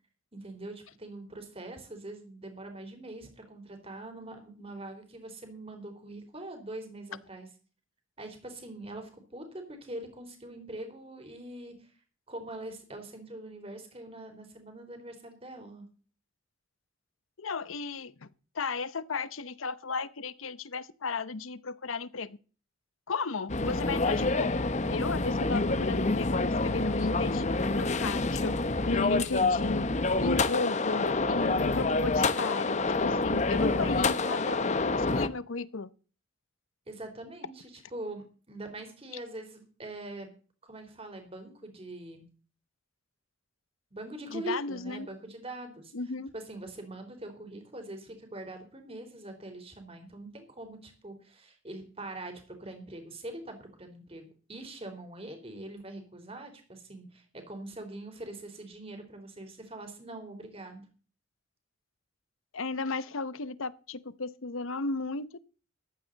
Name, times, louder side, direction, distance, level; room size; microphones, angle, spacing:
voice 1, 0.3-7.5 8.2-11.9 12.3-15.9 36.9-40.3 40.6-42.2 43.9-45.9 46.3-60.8, right 2 dB, 30° right, 3.7 m, -43 dB
voice 2, 17.4-18.3 18.5-22.4 23.1-24.5 24.9-27.4 27.7-28.6 28.9-29.9 30.2-35.9 44.3-45.1 45.9-46.3 62.5-65.4, left 4 dB, 80° left, 0.8 m, -34 dB
sound 1, 23.5-35.3, left 3 dB, 35° left, 0.9 m, -27 dB
14.5 x 11.5 x 4.0 m
head